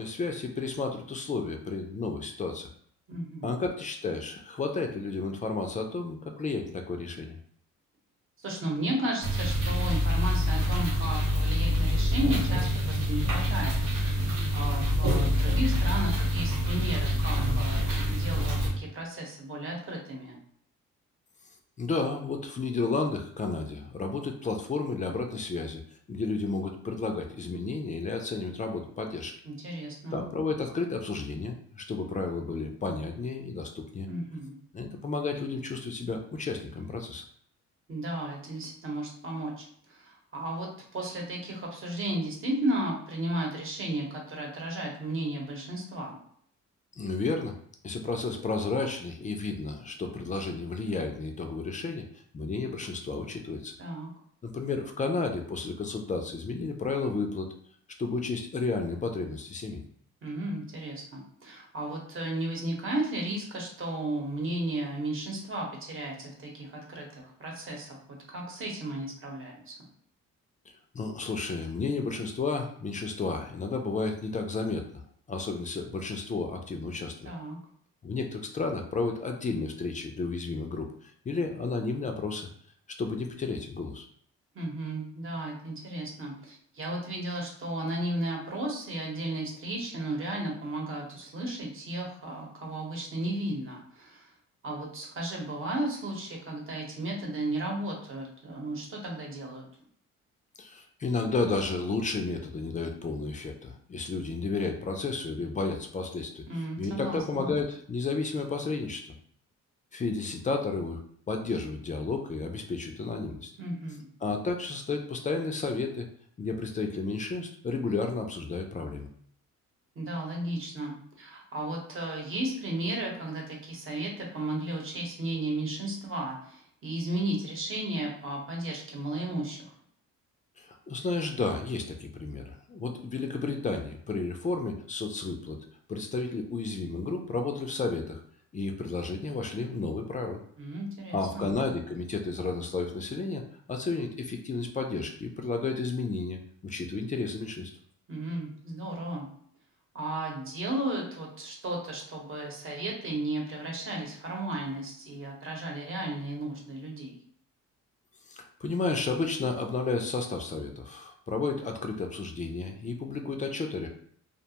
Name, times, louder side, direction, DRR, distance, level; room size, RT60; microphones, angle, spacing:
voice 1, 0.0-2.7 3.4-7.4 21.8-25.8 26.1-29.4 30.1-34.1 34.7-37.2 47.0-47.5 47.8-52.0 52.3-53.7 54.4-57.5 58.0-59.8 70.9-77.3 78.0-82.5 82.9-84.1 100.6-109.1 109.9-111.0 111.3-113.5 114.2-116.1 116.4-119.1 130.6-135.6 135.9-138.2 138.5-140.4 141.1-143.4 143.7-147.7 158.3-163.9, left 3 dB, 25° left, 4 dB, 0.3 m, -32 dB
voice 2, 3.1-3.6 8.4-14.2 14.5-20.4 29.4-30.2 34.0-34.5 37.9-46.2 53.8-54.1 60.2-68.0 68.3-69.8 77.2-77.6 84.5-94.3 94.6-99.7 106.5-107.5 113.6-114.0 120.0-129.7 140.6-141.5 148.1-149.3 149.9-157.2, right 1 dB, 45° right, -1 dB, 1.0 m, -34 dB
sound 1, 9.2-18.7, equal, 90° right, 0.9 m, -26 dB
2.4 x 2.2 x 2.8 m, 0.63 s
cardioid pair, 90°, 30 cm